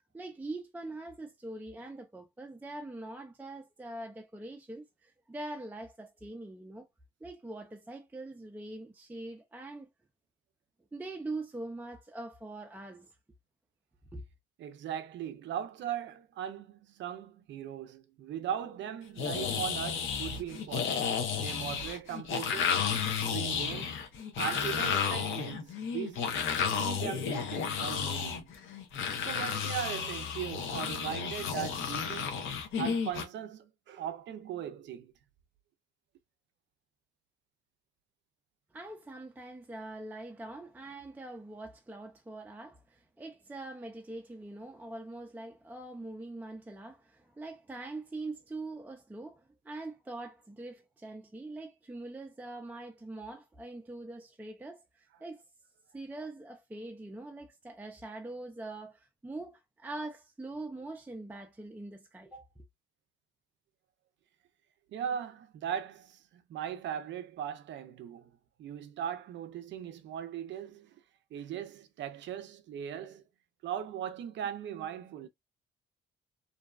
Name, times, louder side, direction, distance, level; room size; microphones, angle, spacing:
voice 1, 0.1-6.9 7.2-9.9 10.9-13.1 14.1-14.2 38.7-55.4 55.9-62.6, right 2 dB, 10° right, 0.4 m, -43 dB
voice 2, 14.6-24.0 24.4-26.3 26.7-28.5 29.3-32.4 32.8-35.1 64.9-71.0 71.3-73.2 73.6-75.3, right 9 dB, 65° right, 0.4 m, -39 dB
sound 1, 19.2-33.2, left 7 dB, 80° left, 0.7 m, -32 dB
2.6 x 2.1 x 2.3 m
cardioid pair, 90°, 20 cm